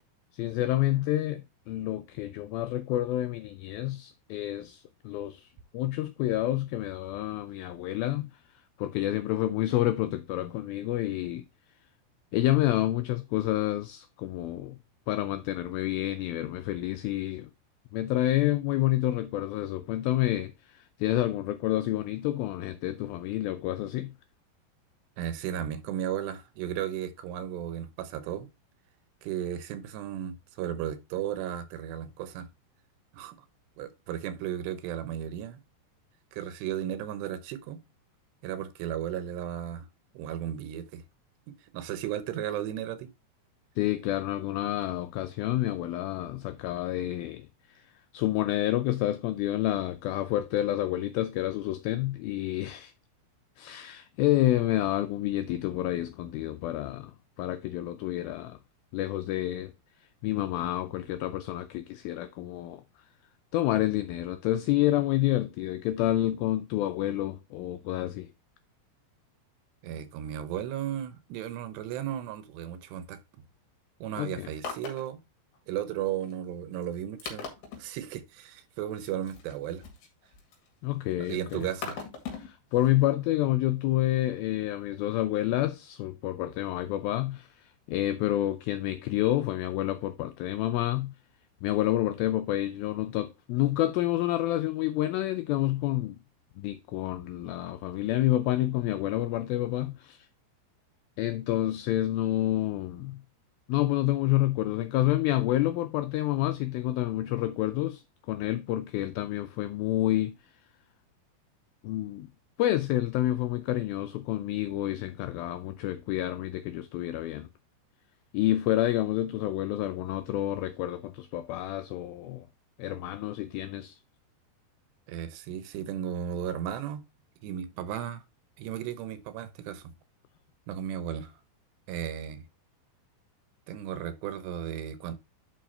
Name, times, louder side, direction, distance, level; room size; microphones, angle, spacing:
voice 1, 0.3-5.5 5.7-8.3 8.8-11.4 12.3-14.8 15.1-17.5 17.9-24.1 43.8-47.5 48.1-52.9 53.6-57.1 57.4-58.6 58.9-59.7 60.2-62.8 63.5-68.3 74.2-74.5 80.8-81.6 82.4-91.1 91.6-96.2 96.6-100.3 101.2-103.2 103.7-108.0 108.3-110.3 111.8-112.3 112.6-117.5 118.3-122.5 122.8-124.0, left 15 dB, 85° left, 2.1 m, -29 dB
voice 2, 25.2-28.5 29.2-32.5 33.1-33.4 33.8-35.6 36.3-37.8 38.4-39.9 40.1-41.0 41.5-43.1 69.8-73.2 74.0-75.2 75.7-77.4 77.8-79.8 81.1-82.0 125.1-127.0 127.4-128.2 128.6-129.9 130.7-131.3 131.9-132.4 133.7-135.1, right 10 dB, 85° right, 3.0 m, -35 dB
sound 1, 74.5-75.1 75.5-75.6 76.2-76.3 76.8-76.9 77.2-77.8 79.0-80.7 81.1-82.5 82.8-82.9, left 6 dB, 65° left, 3.8 m, -39 dB
10.5 x 4.6 x 3.2 m
omnidirectional pair, 4.8 m